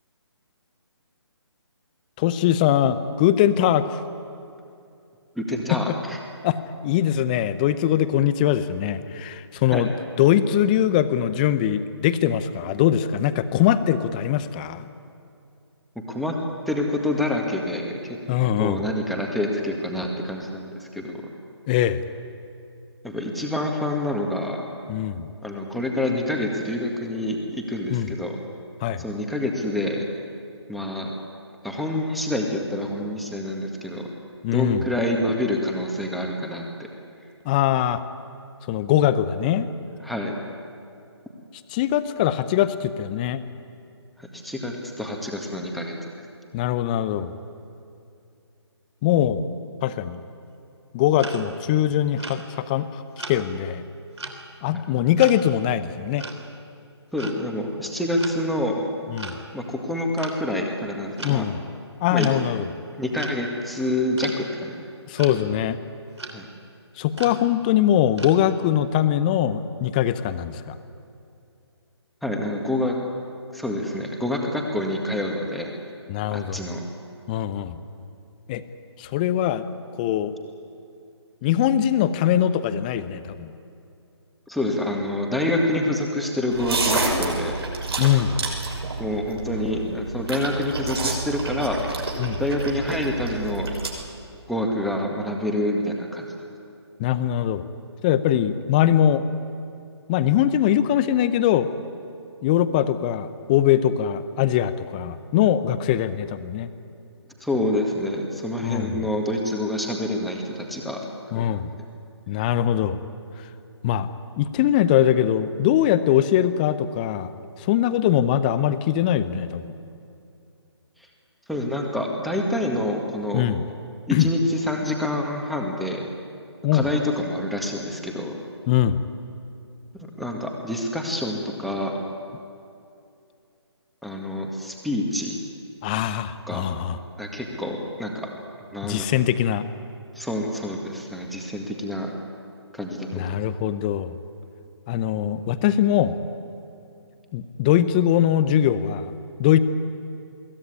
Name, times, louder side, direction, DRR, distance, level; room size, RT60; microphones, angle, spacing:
voice 1, 2.2-4.0 5.7-5.8 6.4-6.6 6.8-9.9 10.2-14.9 18.3-18.8 21.7-22.0 24.9-25.3 27.9-28.1 28.8-29.0 34.4-34.9 37.4-38.0 38.7-39.7 41.7-43.4 46.5-47.3 49.0-49.4 49.8-50.2 50.9-53.0 53.3-53.8 54.6-56.2 59.1-59.4 61.2-61.6 62.0-62.7 65.1-65.8 67.0-70.7 76.1-76.6 77.3-77.8 78.5-78.6 79.0-79.7 80.0-80.3 81.4-83.5 88.0-88.4 92.2-92.4 97.0-97.6 98.0-99.2 100.1-101.7 102.4-106.7 108.6-109.1 111.3-111.7 112.3-113.0 113.8-114.1 114.4-117.3 117.6-119.7 123.3-123.6 124.1-124.3 126.6-126.9 128.7-129.0 135.8-137.0 138.8-139.6 143.1-144.2 144.9-146.2 147.3-149.1 149.4-149.6, left 11 dB, 20° left, 13 dB, 0.7 m, -21 dB
voice 2, 5.4-6.2 9.7-9.8 16.0-16.3 16.7-18.2 18.6-21.2 23.0-24.7 25.4-28.3 29.0-30.0 30.7-31.1 31.6-34.1 34.5-36.9 40.0-40.3 44.3-46.0 54.7-54.8 57.1-58.9 59.5-61.4 62.1-62.3 63.0-64.8 66.3-66.5 72.2-73.0 73.5-75.7 76.3-76.9 84.5-87.5 89.0-91.8 92.4-93.7 94.5-96.2 107.4-111.0 111.3-111.5 121.5-123.5 124.1-126.0 126.7-128.4 129.9-131.9 134.0-135.4 136.5-136.6 137.2-138.3 138.7-139.1 140.2-142.2 142.7-143.3, left 1 dB, ahead, 0 dB, 1.9 m, -27 dB
sound 1, 50.5-50.6 51.2-51.6 52.2-52.8 53.2-53.5 54.2-54.7 55.2-55.6 56.2-56.5 57.2-57.5 58.2-58.5 59.1-59.5 60.2-60.4 61.2-61.4 62.2-62.4 63.2-63.4 64.2-64.4 65.2-65.4 66.2-66.4 67.1-67.4 68.2-68.4, right 2 dB, 80° right, 3.4 m, -37 dB
sound 2, 86.5-93.9, right 3 dB, 60° right, 6.2 m, -29 dB
22.0 x 17.5 x 10.0 m, 2.6 s
figure-of-eight pair, 145°, 14 cm